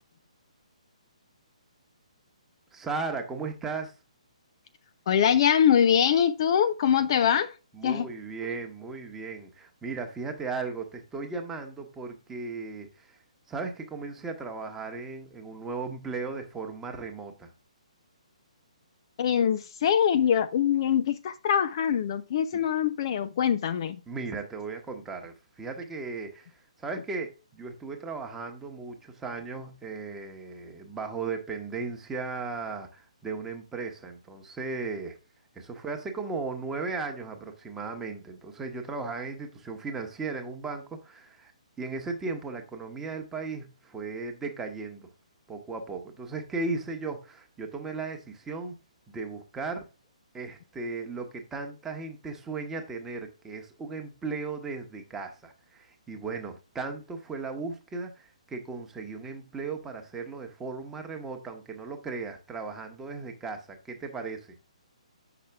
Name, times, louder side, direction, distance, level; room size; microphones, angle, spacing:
voice 1, 2.7-3.9 7.7-13.2 13.5-17.5 22.5-22.6 24.1-35.2 35.5-41.5 41.8-45.1 45.5-48.7 49.1-49.9 50.3-64.5, right 4 dB, 10° right, 1.1 m, -36 dB
voice 2, 5.1-7.5 7.8-8.1 19.2-24.0, left 8 dB, 40° left, 0.5 m, -23 dB
8.3 x 5.9 x 3.4 m
figure-of-eight pair, 135°, 4 cm